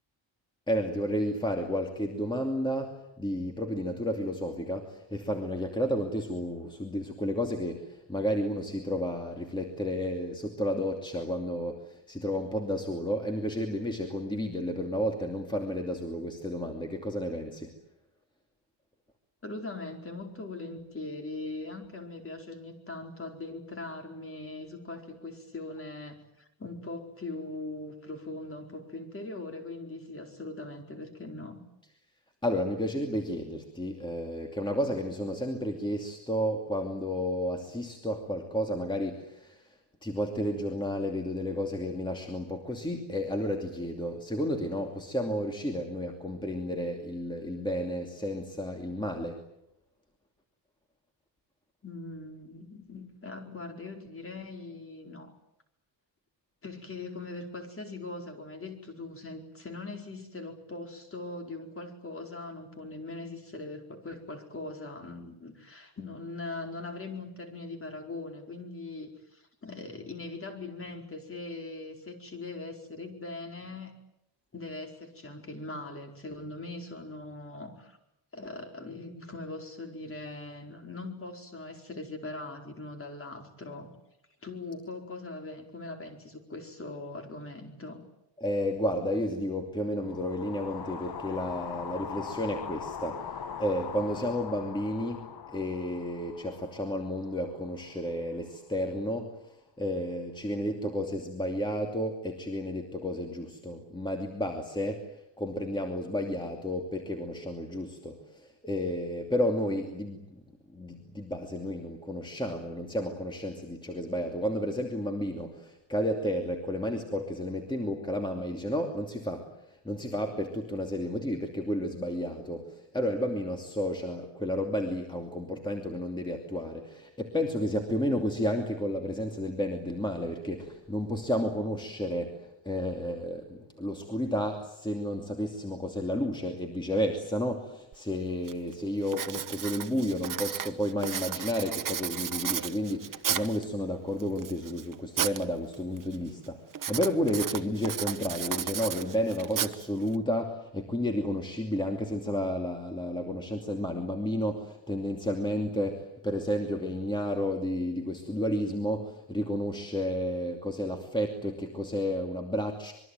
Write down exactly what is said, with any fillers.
Elena, ti vorrei fare qualche domanda di, proprio di natura filosofica e farmi una chiacchierata con te su, su de- su quelle cose che magari uno si trova a riflettere sotto la doccia quando si trova un po' da solo e mi piacerebbe invece condividerle per una volta e non farmele da solo queste domande. Che cosa ne pensi? Assolutamente, molto volentieri. Anche a me piace ogni tanto addentrarmi su qualche questione un po' più profonda, un po' più interiore, quindi sì, assolutamente, perché no? Allora, mi piacerebbe chiederti, eh, che è una cosa che mi sono sempre chiesto quando assisto a qualcosa, magari tipo al telegiornale, vedo delle cose che mi lasciano un po' così, e allora ti chiedo, secondo te, no, possiamo riuscire noi a comprendere il, il bene senza il male? Mm, eh, guarda, io ti direi no. Perché come per qualsiasi cosa, come hai detto tu, se, se non esiste l'opposto di un qualcosa, non può nemmeno esistere per quel quel qualcosa, mm, non, non avremmo un termine di paragone, quindi eh, inevitabilmente se, se ci deve essere il bene, deve esserci anche il male. Secondo me sono, eh, come posso dire, n- non possono essere separati l'uno dall'altro. Tu co- cosa la pe- come la pensi su questo argomento? Eh, guarda, io ti dico, più o meno mi trovo in linea con te perché la, la riflessione è questa. Eh, quando siamo bambini e ci affacciamo al mondo e a conoscere l'esterno, eh, ci viene detto cosa è sbagliato e ci viene detto cosa è giusto, ma di base comprendiamo lo sbagliato perché conosciamo il giusto. Eh, però noi di, di- di base noi non conosciamo, non siamo a conoscenza di ciò che è sbagliato. Quando per esempio un bambino cade a terra e con le mani sporche se le mette in bocca, la mamma gli dice no, non si fa, non si fa per tutta una serie di motivi perché quello è sbagliato. E allora il bambino associa quella roba lì a un comportamento che non deve attuare. E penso che sia più o meno così anche con la presenza del bene e del male, perché non possiamo conoscere eh, l'oscurità se non sapessimo cos'è la luce e viceversa, no? Se, se io conosco solo il buio non posso poi mai immaginare che cosa significhi luce, quindi diciamo che sono d'accordo con te su, su questo tema da questo punto di vista. È vero pure che c'è chi dice il contrario, che dice no, che il bene è una cosa assoluta e quindi è riconoscibile anche senza la, la- la- la conoscenza del male. Un bambino tendenzialmente, per esempio, che è ignaro di, di questo dualismo, riconosce cos'è l'affetto e che cos'è un abbraccio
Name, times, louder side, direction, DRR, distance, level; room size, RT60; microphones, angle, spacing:
voice 1, 0.7-17.7 32.4-39.7 40.0-49.4 88.4-93.3 93.6-99.4 99.8-110.4 110.7-162.9, equal, 10° left, 3 dB, 2.6 m, -32 dB
voice 2, 19.4-31.6 51.8-55.3 56.6-73.9 74.5-78.0 78.3-83.9 84.4-88.0, left 2 dB, 25° left, 4 dB, 4.7 m, -41 dB
sound 1, 90.0-98.2, left 7 dB, 50° left, 1.6 m, -41 dB
Writing, 137.9-138.0 138.5-138.7 139.1-143.6 144.2-145.4 145.7-146.2 146.7-150.2, right 9 dB, 45° right, 1.1 m, -33 dB
26.5 x 22.5 x 9.2 m, 0.83 s
wide cardioid pair, 145°, 47 cm